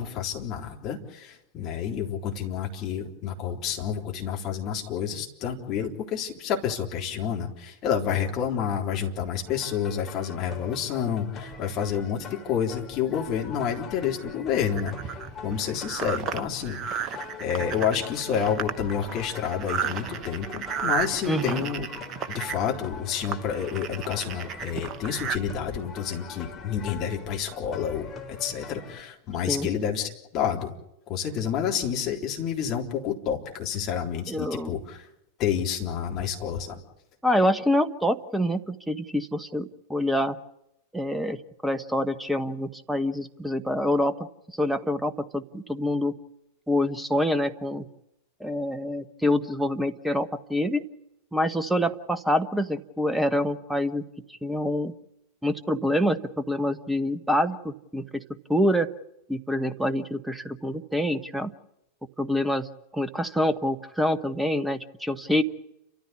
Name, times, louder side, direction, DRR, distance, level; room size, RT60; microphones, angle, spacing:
voice 1, 0.0-14.9 15.4-21.9 22.3-30.7 31.1-35.0 35.4-36.8, left 8 dB, 35° left, 1 dB, 3.8 m, -29 dB
sound 1, 9.4-29.0, left 5 dB, 20° left, 3.4 m, -43 dB
sound 2, 14.8-25.4, right 8 dB, 35° right, 1.0 m, -34 dB
voice 2, 21.3-21.6 29.5-29.7 34.3-34.7 37.2-40.4 40.9-44.3 44.6-46.1 46.7-47.8 48.4-50.8 51.3-54.0 54.4-54.9 55.4-58.2 58.5-58.9 59.3-61.5 62.2-62.7 62.9-65.4, left 1 dB, 5° right, 11 dB, 1.2 m, -26 dB
30.0 x 14.0 x 8.3 m, 0.84 s
figure-of-eight pair, 90°, 0 cm